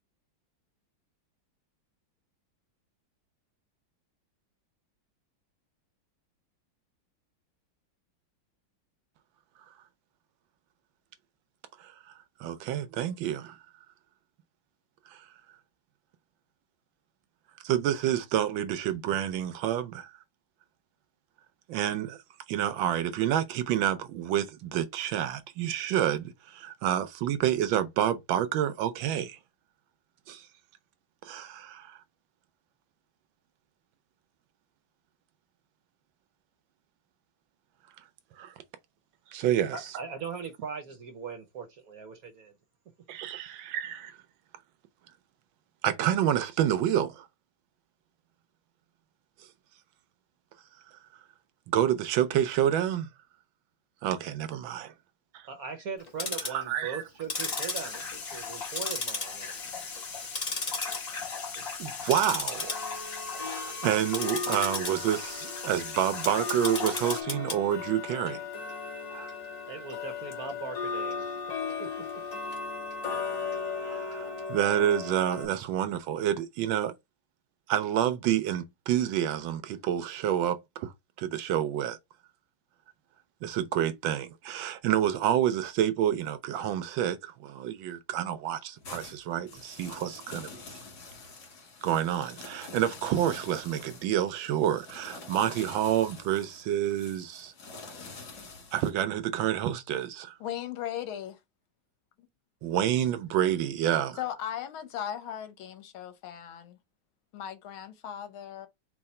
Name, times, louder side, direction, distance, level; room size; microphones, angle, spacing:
voice 1, 12.4-13.6 15.1-15.2 17.6-20.1 21.7-22.2 22.5-29.4 30.3-30.5 31.2-32.0 38.4-38.5 39.3-39.7 43.1-44.1 45.8-47.3 51.7-53.1 54.0-54.9 55.3-55.4 56.5-57.0 61.8-62.8 63.4-68.4 69.1-69.3 73.8-76.9 77.7-80.9 81.2-82.0 83.4-90.8 91.8-97.5 98.7-100.3 102.6-104.2, right 11 dB, 75° right, 1.3 m, -28 dB
voice 2, 39.7-42.5 55.4-59.7 69.7-71.4 71.8-71.9, right 6 dB, 60° right, 1.1 m, -40 dB
Tick-tock, 56.0-56.6 57.2-58.5 58.8-59.6 60.0-61.0 61.3-61.6 62.0-75.4, left 4 dB, 25° left, 0.9 m, -35 dB
sound 1, 57.3-67.2, left 5 dB, 40° left, 1.8 m, -38 dB
sound 2, 88.8-98.9, left 3 dB, 65° left, 2.3 m, -46 dB
voice 3, 100.4-101.4 104.2-106.8 107.3-108.7, left 10 dB, 85° left, 1.7 m, -37 dB
4.7 x 2.6 x 4.2 m
omnidirectional pair, 2.2 m